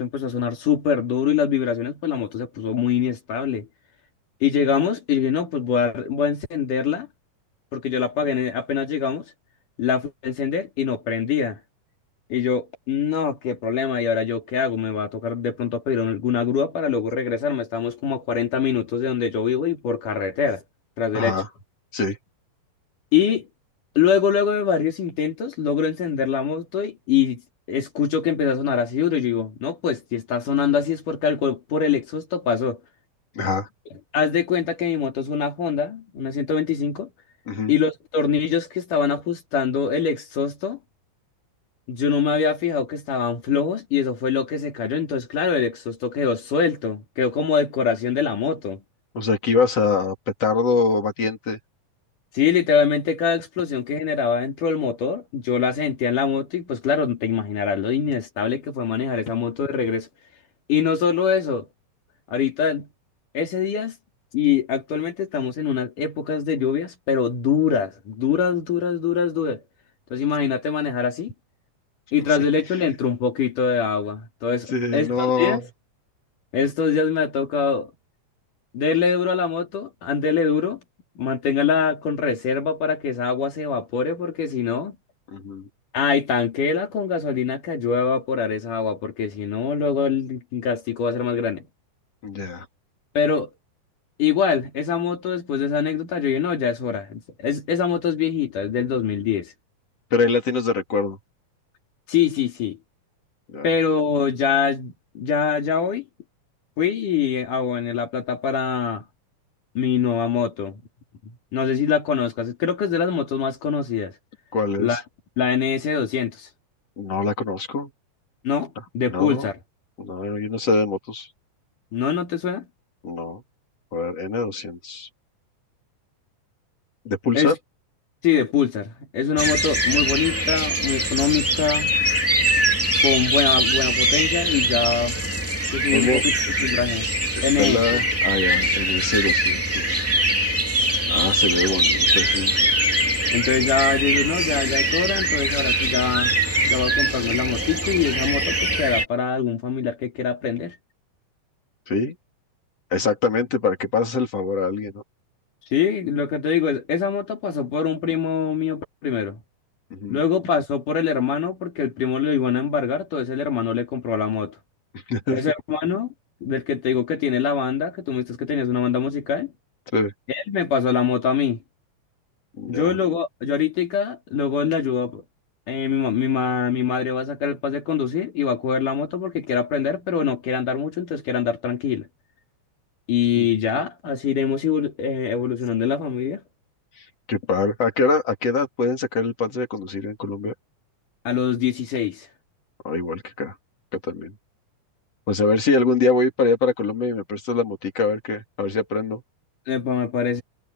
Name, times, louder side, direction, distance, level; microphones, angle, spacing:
voice 1, 0.0-3.7 4.4-7.1 7.7-9.2 9.8-11.6 12.3-20.6 21.0-21.4 23.1-23.5 24.0-27.4 27.7-32.8 34.1-37.1 37.7-40.8 41.9-48.8 52.3-60.1 60.7-61.7 62.3-62.9 63.3-64.0 64.3-69.6 70.1-71.3 72.1-75.7 76.5-77.9 78.7-80.8 81.2-85.0 85.9-91.7 93.2-93.5 94.2-99.5 102.1-102.8 103.6-106.0 106.8-109.0 109.8-110.8 111.5-114.1 114.8-115.0 115.4-116.5 118.4-119.5 121.9-122.7 127.3-127.6 128.2-132.0 133.0-135.3 135.7-136.3 136.6-137.1 137.4-138.0 143.3-146.4 146.6-150.8 155.7-159.4 160.1-164.6 165.3-166.1 166.4-169.5 170.3-171.6 172.7-175.2 175.7-182.1 183.1-186.4 191.3-192.3 199.7-200.4, left 7 dB, 75° left, 4.5 m, -23 dB
voice 2, 21.1-21.5 21.9-22.2 33.4-33.7 37.5-37.7 49.1-50.2 50.4-51.6 74.7-75.6 85.3-85.7 92.2-92.7 100.1-101.2 103.5-103.7 114.5-115.0 117.0-117.9 119.1-119.5 120.0-121.3 123.0-123.4 123.9-125.1 127.1-127.5 135.9-136.2 137.4-140.1 141.1-142.6 151.9-152.2 152.9-155.0 159.9-160.2 165.1-165.4 169.9-170.1 172.6-173.0 183.4-183.5 187.3-190.5 192.8-193.6 193.9-194.3 195.3-199.2, left 4 dB, 50° left, 4.3 m, -23 dB
sound 1, 129.4-149.1, right 1 dB, 5° right, 2.3 m, -22 dB
omnidirectional pair, 3.7 m